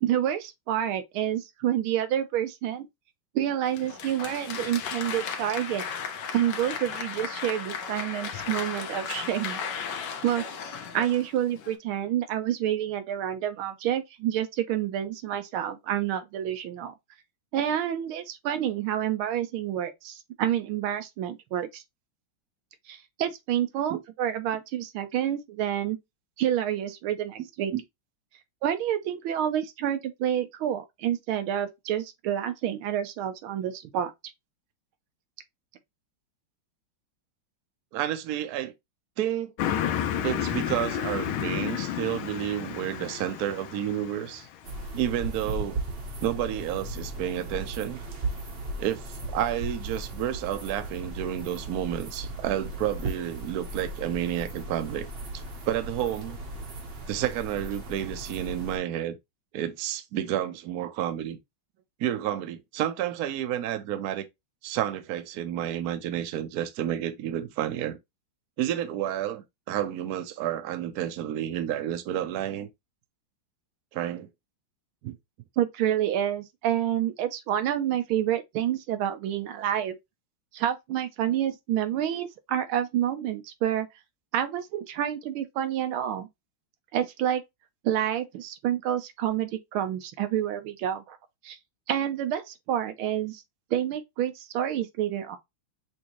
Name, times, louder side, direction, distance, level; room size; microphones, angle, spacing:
voice 1, 0.0-2.9 3.3-5.8 6.3-9.6 10.2-10.4 10.9-16.9 17.5-21.8 22.9-26.0 26.4-27.7 28.6-34.1 75.6-80.0 80.5-83.9 84.3-86.3 86.9-87.4 87.8-91.2 91.4-91.6 91.9-93.4 93.7-95.4, right 11 dB, 85° right, 1.6 m, -28 dB
Applause, 3.7-11.8, left 7 dB, 65° left, 1.3 m, -35 dB
voice 2, 37.9-38.7 39.2-39.5 40.2-44.5 44.9-45.8 46.2-48.0 48.8-55.1 55.3-56.4 57.1-59.2 59.5-61.4 62.0-64.2 64.6-68.0 68.6-72.7 73.9-74.3 75.0-75.2, right 11 dB, 65° right, 1.0 m, -30 dB
Car passing by, 39.6-44.5, left 10 dB, 85° left, 1.5 m, -31 dB
sound 1, 44.6-58.8, right 2 dB, 45° right, 0.8 m, -37 dB
6.1 x 2.7 x 3.0 m
omnidirectional pair, 2.2 m